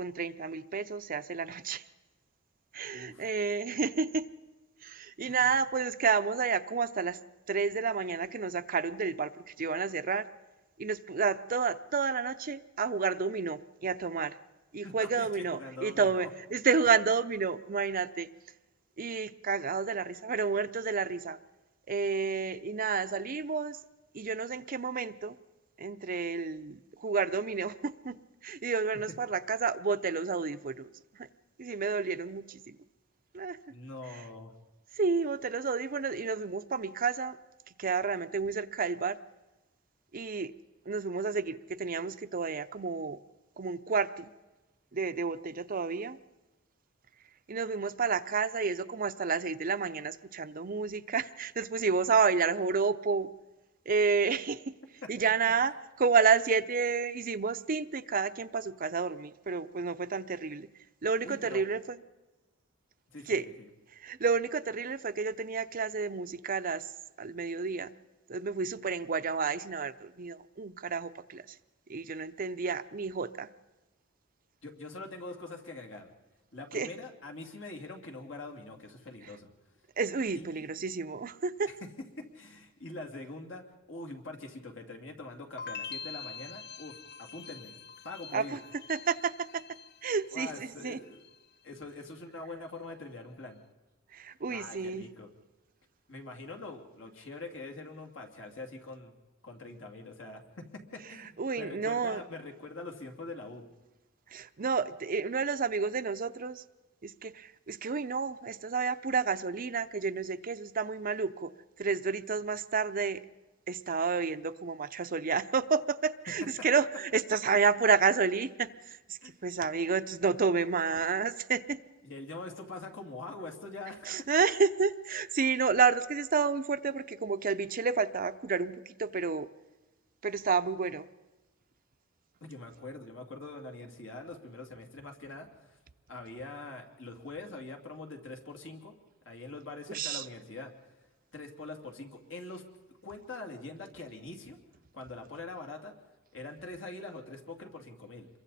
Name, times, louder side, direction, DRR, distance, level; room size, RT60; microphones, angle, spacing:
voice 1, 0.0-1.8 2.7-4.2 4.8-7.2 7.5-10.3 10.8-14.4 14.7-18.3 19.0-21.4 21.9-23.8 24.1-25.3 25.8-28.2 28.4-31.3 31.6-32.8 33.3-33.6 35.0-37.4 37.8-39.2 40.1-40.5 40.9-43.2 43.6-44.3 44.9-46.2 47.5-53.3 53.9-54.7 55.1-55.7 56.0-60.7 61.0-62.0 63.3-63.5 64.0-66.8 67.2-67.9 68.3-71.4 71.9-73.5 76.7-76.9 80.0-81.7 88.3-88.6 88.9-89.6 90.0-91.0 94.1-95.0 101.4-102.2 104.3-106.6 107.0-111.5 111.8-113.2 113.7-121.8 124.1-129.5 130.2-131.1 139.9-140.3, right 5 dB, 45° right, 11 dB, 0.6 m, -30 dB
voice 2, 2.9-3.3 5.2-5.5 14.8-16.3 33.7-34.5 55.0-55.1 61.2-61.6 63.1-63.7 74.6-76.1 76.5-79.5 80.3-80.7 81.7-81.9 82.2-87.7 88.0-88.6 90.3-91.2 91.6-93.6 94.5-95.3 96.1-99.1 99.4-103.6 116.6-116.7 119.2-119.3 122.0-124.3 132.4-135.8 136.1-138.9 139.2-140.7 141.3-142.6 143.0-144.6 144.9-145.9 146.3-148.3, left 2 dB, 70° left, 2 dB, 2.8 m, -44 dB
sound 1, 85.6-90.6 90.9-91.5, left 6 dB, 55° left, 0.6 m, -45 dB
27.5 x 23.0 x 4.2 m, 1.1 s
head